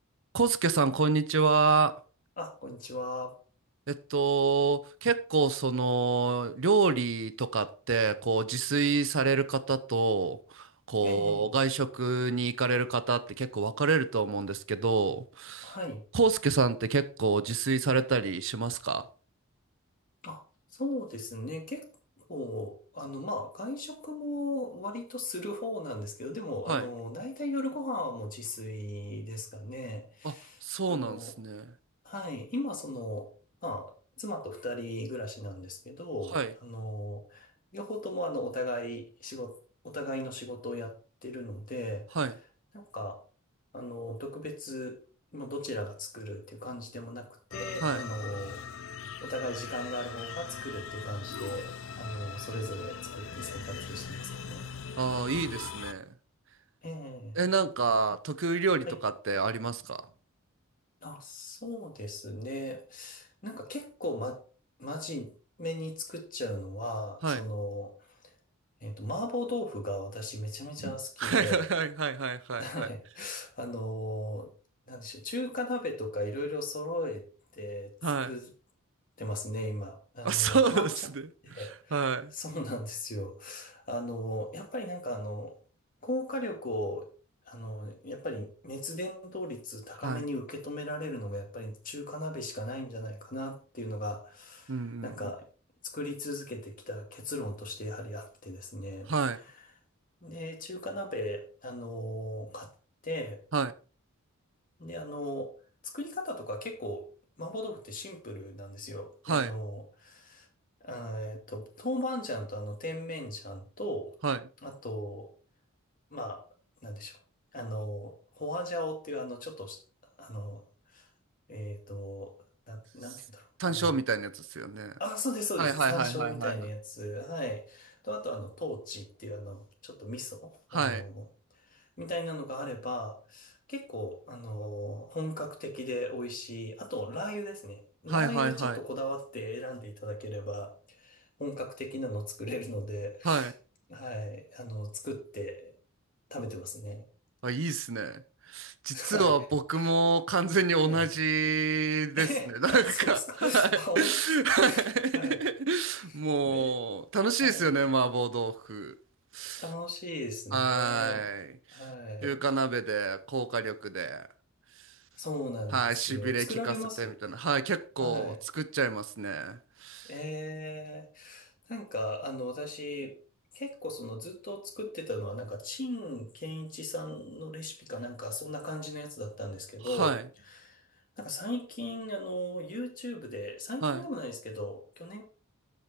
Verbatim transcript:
コスケさん、こんにちは。あ、こんにちは。えっと、結構その、料理とかって、こう、自炊される方と、えこう、え、外食に行かれる方って結構分かれると思うんですけど、はい。コスケさんって結構自炊されたりしますか？あ、そうですね。結構、あの、まあ、外食も割とする方なんですけど、でも、あはい。の、大体夜ご飯はもう自炊ですかね。あ、そうあなんですの、ね。はい。今、その、まあ、妻と二人暮らしなんですけど、はい。あの、両方とも、あの、お互い仕事、お互いの仕事をやってるので、はい。なんか、あの、特別、もうどちらが作るっていう感じでもなくて、あはい。の、お互い時間がある方が作るっていう感じで、あの、それぞれ作って生活してますかね。ああ、いいですね。ええ、え、なんか、得意料理とかはい。ってありますか？あ、そうですね。なんか結構ま、真面目に作っちゃうのは、そはい。の、えっと、麻婆豆腐が私めちゃめちゃ好きはいはで、いはいはいはいはい。はい。あのー、なんでしょう、中華鍋とかいろいろ揃えて作っはい。てますね、今。ああ、の、そうハマっちゃっですね。て。はい。そうなんですよ。あの、やっぱりなんかあの、高火力を、あの、やっぱり熱伝導率高めはい。に受け止められるのがやっぱり中華鍋しかないんじゃないかなっていうのが、うんうんうん。なんか作り続けてきた結論としてやはりあってですね。はい。で、中華鍋、あのー買って、はい。で、あのー作り方とか結構、麻婆豆腐ってシンプルなんですよ。あはい。のーあーえっと、豆板醤とあの、甜麺醤と、はい。あと、まあ、なんでしょう。あのー、ホアジャオっていうあの、ちょっとし、あのーえっと、な、なんて言うんだろう。単勝みあの、たいなやつですよね。あ、そうです、そうです。はいはいはいは山椒みたいないはい。やつ。はい。と、あとあの、トーチっていうあの、ちょっと味噌。あはい。の、みたいなのがあれば、結構、あのー本格的で美味しい。あと、ラー油ですね。はいラー油ちょっはいはい。とこだわって選んでいただければ、本格的なの作れるので、はい。はい、あの、作って食べてますね。あ、いいっすね。実ははい。僕も完全に同じえですね。え、なんあ、そうでか、すか。はい。あ、本当ですか。はい。はい。え、もう、楽しいですよね、はい。麻婆豆腐。楽しいですね。はい。はい。中華鍋で、高火力で。そうなんではい、しびすよ。作られれ効かせます？てみたいな。はい、結構はい。作っちゃいますね。えー、なんか、あの、私、結構そのずっと作ってたのは、なんか、陳健一さんのレシピかなんか、そんな感じのやつだったんですけど、はい、なんか最近、あの、YouTube で、最近はい、でもないですけど、去年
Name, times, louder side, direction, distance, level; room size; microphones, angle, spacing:
voice 1, 0.3-1.9 3.9-15.8 16.1-19.1 26.7-26.9 30.2-30.3 30.6-31.7 36.3-36.5 42.2-42.3 47.8-48.0 55.0-56.0 57.4-60.0 67.2-67.4 70.8-70.9 71.2-72.9 78.0-78.3 80.2-80.9 81.5-82.3 90.0-90.2 94.7-95.3 99.1-99.4 103.5-103.7 109.3-109.5 114.2-114.4 123.6-124.9 125.6-126.5 130.7-131.0 138.1-138.8 143.2-143.5 147.4-148.2 148.5-153.7 154.0-158.9 159.3-159.6 160.5-161.5 162.2-164.3 165.7-170.1 179.9-180.2 183.8-184.0, right 4 dB, 65° right, 0.8 m, -28 dB
voice 2, 2.4-3.4 11.0-11.6 15.6-16.0 20.2-20.4 20.7-21.9 22.3-31.3 32.0-33.3 33.6-39.6 39.8-40.9 41.2-42.3 42.7-43.2 43.7-45.0 45.3-48.9 49.2-51.7 52.0-54.6 56.8-57.4 58.8-59.0 61.0-64.4 64.8-68.2 68.8-71.7 72.6-74.5 74.9-77.2 77.5-78.5 79.2-80.9 81.4-82.0 82.3-85.5 86.0-87.1 87.5-95.4 95.8-99.1 100.2-102.7 103.0-103.4 104.8-105.5 105.8-107.1 107.4-110.5 110.8-114.1 114.6-115.3 116.1-116.4 116.8-117.2 117.5-119.8 120.2-120.6 120.9-121.1 121.5-122.3 122.7-123.9 125.0-131.2 131.7-143.5 143.9-145.7 146.3-147.0 148.9-149.4 149.7-149.9 150.8-151.1 152.2-154.2 154.6-154.8 155.1-155.4 156.4-156.7 157.4-157.8 159.6-161.2 161.7-162.3 165.2-167.2 168.0-168.4 170.1-173.1 173.5-180.2 180.5-180.8 181.2-185.2, left 1 dB, 40° left, 2.3 m, -37 dB
sound 1, 47.5-55.9, left 6 dB, 70° left, 0.6 m, -41 dB
12.5 x 5.2 x 4.3 m
head